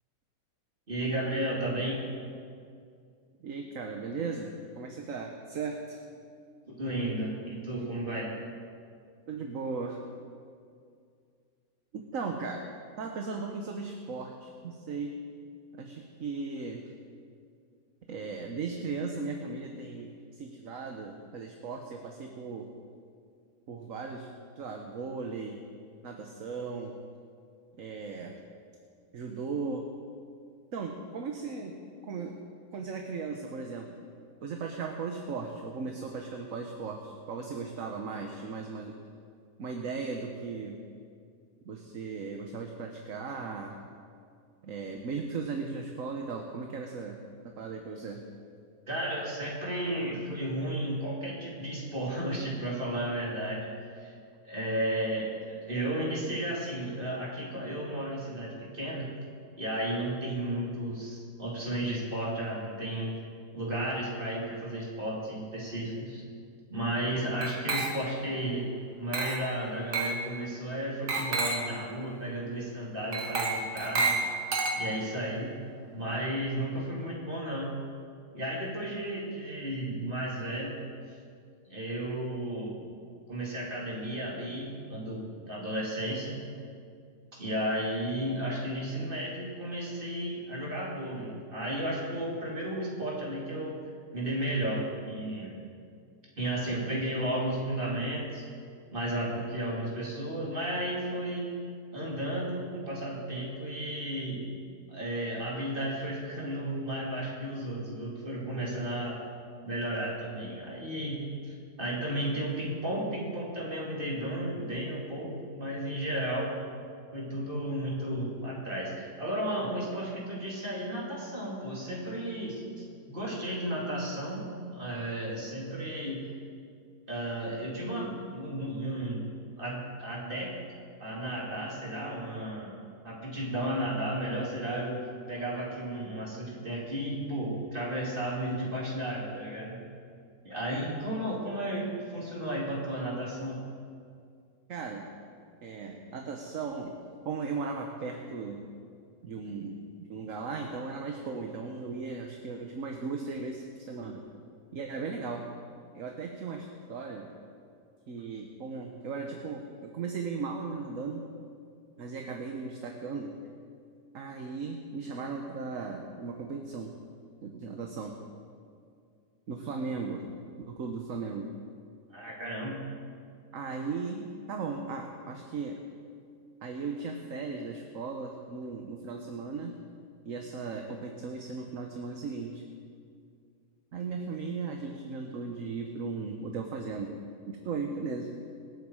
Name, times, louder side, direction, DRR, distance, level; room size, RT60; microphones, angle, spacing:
voice 1, 0.9-2.0 6.7-8.4 48.9-54.1 54.4-59.1 59.6-63.1 63.5-66.2 66.7-68.7 69.0-74.2 74.7-75.5 75.9-77.7 78.3-80.8 81.7-82.8 83.3-86.4 87.4-93.8 94.1-95.5 96.4-98.4 98.9-101.5 101.9-104.5 104.9-109.2 109.6-116.6 117.1-126.3 127.1-129.2 129.6-130.6 131.0-132.8 133.0-135.0 135.3-139.8 140.4-143.6 172.1-172.8, right 1 dB, 30° right, -4 dB, 3.6 m, -33 dB
voice 2, 3.4-6.0 9.3-10.0 11.9-12.6 13.0-15.1 15.8-16.8 18.1-22.7 23.7-24.3 24.6-25.6 26.0-27.0 27.8-28.3 29.1-29.9 30.7-31.8 32.0-32.4 32.7-33.9 34.4-38.9 39.6-40.8 41.6-43.8 44.6-47.2 47.4-48.2 144.7-145.0 145.6-146.9 147.2-148.6 149.2-149.8 150.1-154.2 154.7-155.4 155.9-157.3 158.1-161.2 162.0-163.3 164.1-166.9 167.4-168.1 169.5-170.3 170.7-171.5 173.5-175.8 176.6-179.7 180.2-182.6 183.9-187.1 187.5-188.3, right 4 dB, 55° right, 3 dB, 1.4 m, -37 dB
Glass, 67.4-68.3 69.1-69.5 69.9-70.2 71.1-71.7 73.1-75.2, right 3 dB, 80° right, 2.1 m, -30 dB
25.5 x 8.5 x 4.9 m, 2.2 s
omnidirectional pair, 1.7 m